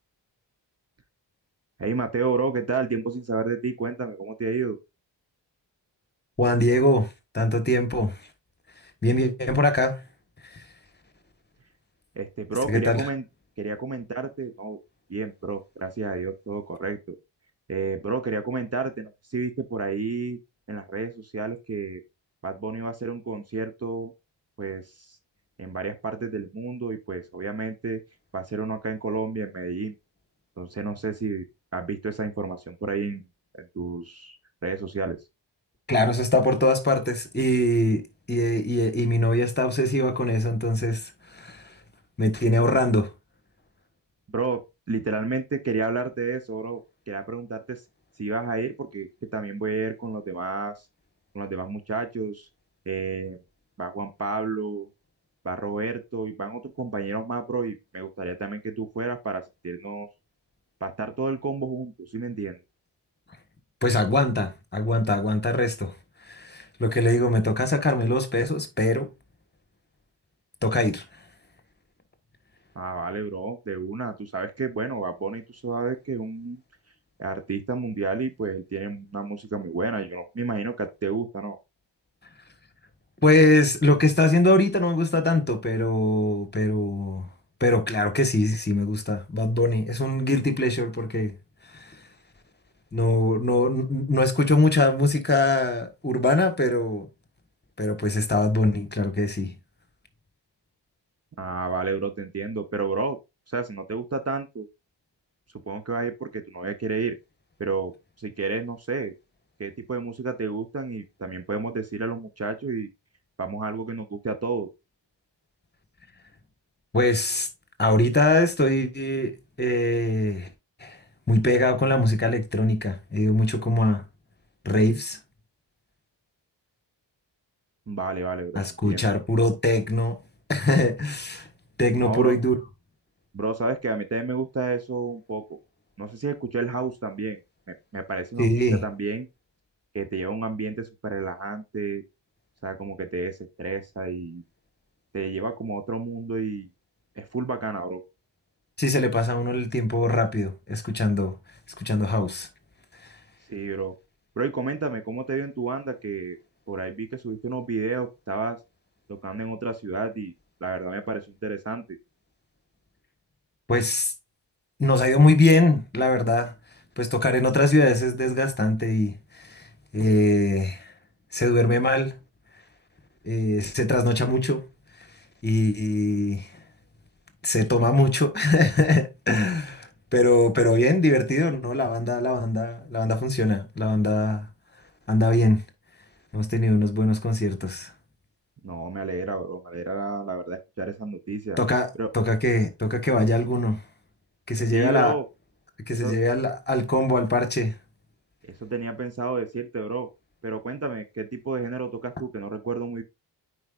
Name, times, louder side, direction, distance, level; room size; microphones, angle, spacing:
voice 1, 1.8-4.8 12.2-13.2 13.6-14.8 15.1-17.2 17.7-20.4 20.7-22.0 22.4-24.1 24.6-25.1 25.6-28.0 28.3-30.0 30.6-31.5 31.7-33.3 33.6-34.4 34.6-35.2 44.3-44.6 44.9-46.8 47.1-47.8 48.2-50.7 51.3-52.5 52.9-53.4 53.8-54.9 55.4-60.1 60.8-62.6 72.8-76.6 77.2-81.6 101.4-103.2 103.5-104.7 105.5-107.1 107.6-109.1 109.6-112.9 113.4-114.7 127.9-129.1 132.0-132.3 133.3-135.6 136.0-137.4 137.7-139.3 139.9-142.0 142.6-144.4 145.1-146.7 147.2-148.0 153.5-153.9 154.4-156.4 156.7-158.6 159.2-160.3 160.6-161.8 188.6-191.6 192.0-192.1 194.7-195.2 195.9-196.2 198.6-200.1 200.4-203.0, right 4 dB, 35° right, 0.9 m, -30 dB
voice 2, 6.4-7.1 7.3-8.1 9.0-10.0 12.7-13.1 35.9-38.0 38.3-41.0 41.3-41.6 42.2-43.1 63.8-65.9 66.3-69.1 70.6-71.0 83.2-87.3 87.6-91.4 91.7-91.8 92.9-97.0 97.8-99.5 116.9-117.5 117.8-119.3 119.6-120.5 120.8-121.0 121.3-124.0 124.6-125.2 128.5-130.2 130.5-131.5 131.8-132.5 138.4-138.8 148.8-151.3 151.8-152.5 163.7-164.1 164.8-166.5 167.0-169.6 169.9-170.9 171.3-172.1 173.2-174.6 175.4-176.5 177.4-184.5 185.1-185.6 186.3-187.9 191.6-191.9 192.1-193.8 194.5-195.1 195.9-197.7, left 1 dB, 25° left, 1.4 m, -22 dB
9.4 x 4.9 x 2.5 m
cardioid pair, 80°, 44 cm